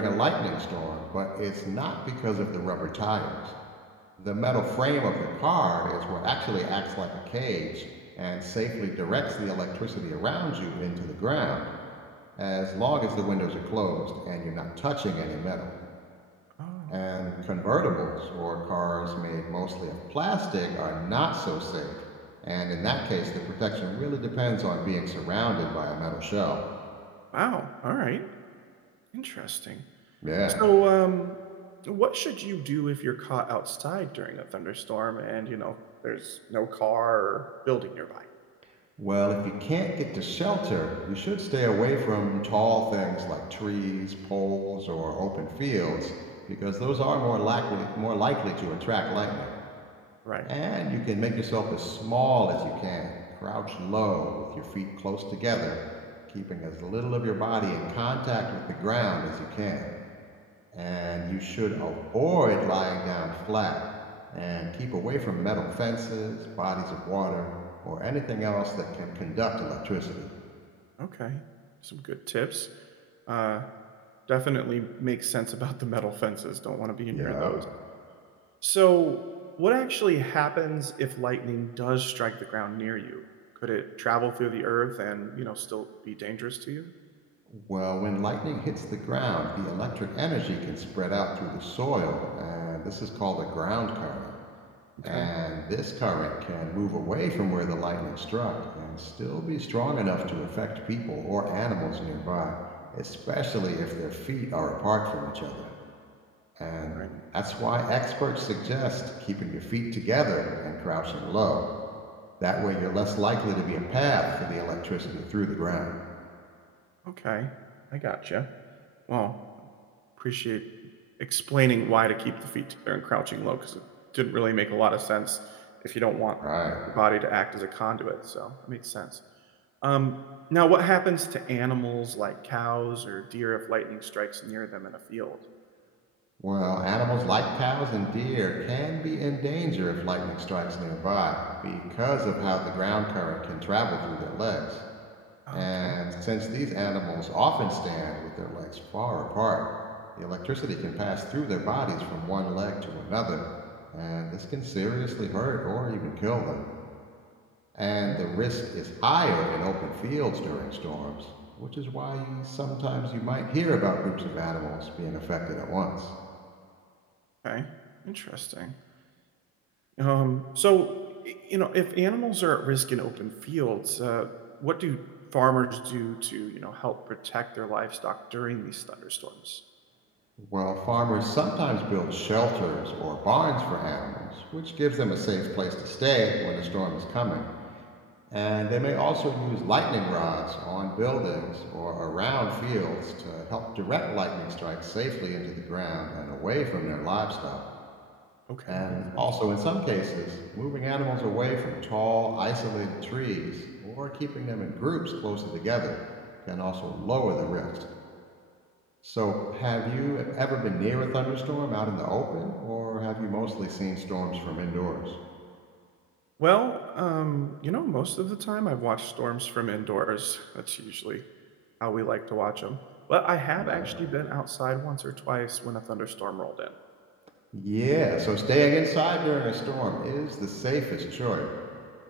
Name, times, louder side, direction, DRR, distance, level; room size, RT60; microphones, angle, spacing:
voice 1, 0.0-3.5 4.2-7.8 8.2-11.6 12.4-15.7 16.9-22.0 22.4-26.6 30.2-30.6 39.0-46.1 46.5-49.5 50.4-55.8 56.3-59.9 60.7-63.8 64.3-67.5 67.8-70.3 77.1-77.5 87.5-94.3 95.0-102.6 102.9-105.7 106.6-107.0 107.3-111.7 112.4-115.9 126.4-126.7 136.4-144.8 145.5-149.6 150.2-153.4 153.9-156.6 157.7-161.3 161.6-166.1 180.5-187.5 188.3-197.6 198.7-206.0 206.5-207.7 209.0-215.2 223.6-223.9 227.5-231.5, right 2 dB, 20° right, 3 dB, 1.3 m, -29 dB
voice 2, 16.6-17.0 27.3-28.3 29.1-29.8 30.6-31.4 31.8-35.8 36.0-38.2 50.3-50.5 61.7-61.9 71.0-71.4 71.8-72.7 73.3-73.7 74.3-77.6 78.6-79.2 79.6-83.2 83.6-86.9 95.0-95.3 106.9-107.2 117.0-117.5 117.9-118.5 119.1-119.4 120.2-120.7 121.2-123.8 124.1-126.4 127.0-129.2 129.8-130.2 130.5-135.4 145.5-146.0 158.0-158.2 167.4-167.7 168.0-168.7 170.0-171.0 171.2-174.3 174.6-175.0 175.3-179.6 198.5-199.2 216.4-221.2 221.8-222.8 223.1-226.7, right 13 dB, 65° right, 13 dB, 0.5 m, -28 dB
13.5 x 13.5 x 2.9 m, 2.2 s
supercardioid pair, 100°, 31 cm